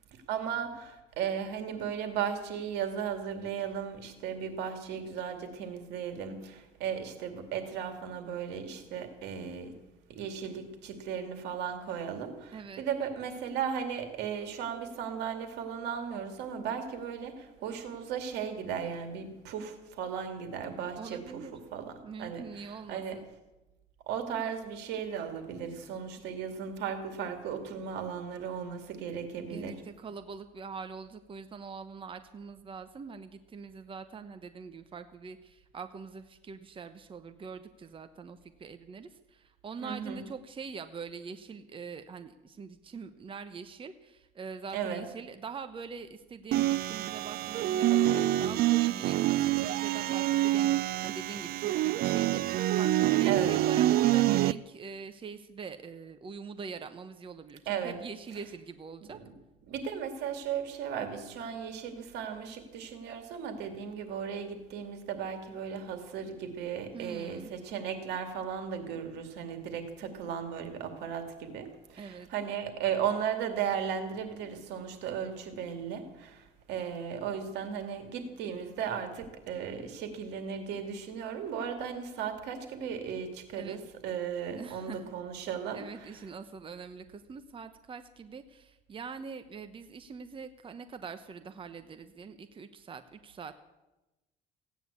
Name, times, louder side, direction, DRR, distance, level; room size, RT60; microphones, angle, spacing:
voice 1, 0.3-9.8 10.1-21.9 22.2-23.2 24.1-29.8 39.8-40.2 44.7-45.0 53.3-53.5 57.7-58.0 59.7-86.3, right 7 dB, 85° right, 6 dB, 2.4 m, -36 dB
voice 2, 12.5-12.9 20.9-21.5 22.0-23.3 26.2-26.3 29.4-59.2 66.9-67.5 72.0-72.3 83.5-83.8 84.6-85.1 85.7-93.5, right 5 dB, 30° right, 9 dB, 0.9 m, -44 dB
sound 1, 46.5-54.5, right 14 dB, 65° right, 0.5 m, -26 dB
16.0 x 9.3 x 8.4 m, 1.0 s
cardioid pair, 110°, 17 cm